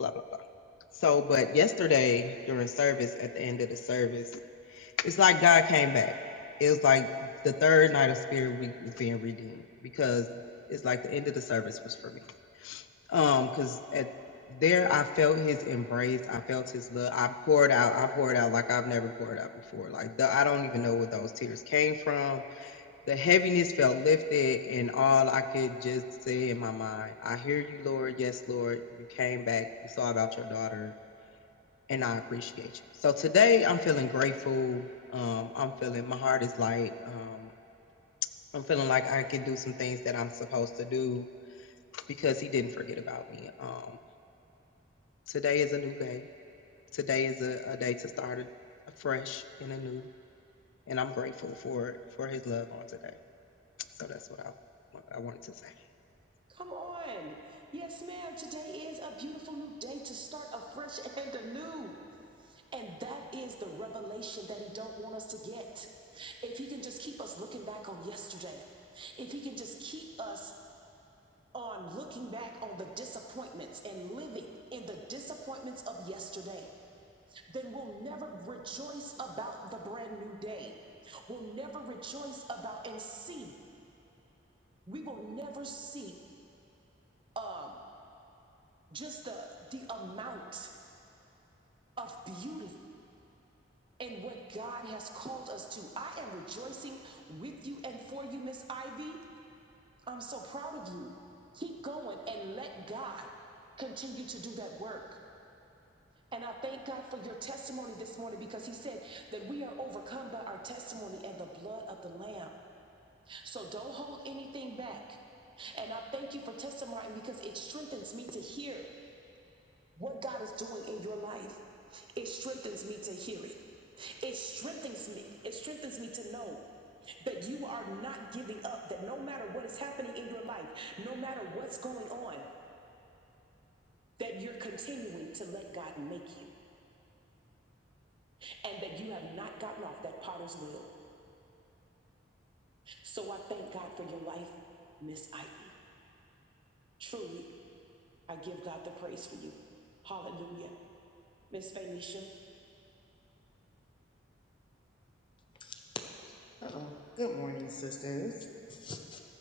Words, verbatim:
blah blah blah. So, but yesterday during service, at the end of the service, it's like God came back. It was like the third night of Spirit Week was being redeemed, because it's like the end of the service was for me. Um, because at there I felt His embrace, I felt His love. I poured out, I poured out like I've never poured out before. Like the, I don't even know where those tears came from. The heaviness felt lifted, and all I could just say in my mind, I hear you, Lord. Yes, Lord. You came back. You saw about your daughter, and I appreciate you. So today I'm feeling grateful. Um, I'm feeling, my heart is light. Um, I'm feeling like I can do some things that I'm supposed to do because He didn't forget about me. Um, today is a new day. Today is a, a day to start fresh and anew. And I'm grateful for for His love on today. So that's what I, I wanted to say. Come on. Yes, ma'am. Today is a beautiful new day to start afresh and anew. And that is the revelation that He don't want us to get. If He can just keep us looking back on yesterday, if He can just keep us on looking back on the disappointments and living in the disappointments of yesterday, then we'll never rejoice about the brand new day. We'll never rejoice about and see. We will never see um, just the, the amount of beauty in what God has called us to. I am rejoicing with you and for you, Miss Ivy. I'm so proud of you. Keep going and let God continue to do that work. And I thank God for your testimony this morning, because He said that we are overcome by our testimony and the blood of the Lamb. So don't hold anything back. And I thank you for testimony, because it strengthens me to hear what God is doing in your life. It strengthens me to hear it. It strengthens me. It strengthens me to know that you are not giving up, that no matter what is happening in your life, no matter what's going on, that you're continuing to let God make you. And that you have not gotten off that potter's wheel. So I thank God for your life, Miss Ivy. Truly, I give God the praise for you. Hallelujah. Miss Phanisha. Uh-oh. Good morning, sisters.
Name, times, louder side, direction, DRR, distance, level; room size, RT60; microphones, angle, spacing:
voice 1, 0.0-0.4 1.0-4.3 4.7-6.1 6.6-9.6 9.9-10.3 10.7-12.2 12.6-12.8 13.1-14.1 14.5-28.8 29.1-30.9 31.9-32.7 33.0-37.5 38.5-41.3 41.9-44.0 45.3-46.3 46.9-48.5 49.0-50.1 50.9-53.2 54.0-54.5 54.9-55.7, left 6 dB, 85° left, 12 dB, 0.4 m, -28 dB
voice 2, 56.5-62.0 62.4-65.9 66.1-68.6 68.9-70.5 71.5-76.7 77.3-80.8 81.0-83.5 84.9-86.2 87.4-87.8 88.9-90.7 92.0-92.8 94.0-99.2 100.1-101.1 101.5-103.3 103.8-105.0 106.3-112.5 113.3-115.2 115.6-118.9 120.0-121.6 121.9-123.5 123.9-126.6 127.0-132.4 134.2-136.5 138.4-140.8 142.9-144.5 145.0-145.7 147.0-147.4 148.3-149.5 150.0-150.7 151.5-152.3, right 2 dB, 25° right, 3 dB, 0.8 m, -42 dB
voice 3, 156.6-159.2, left 1 dB, 25° left, 4 dB, 0.8 m, -40 dB
15.0 x 14.0 x 3.3 m, 2.9 s
head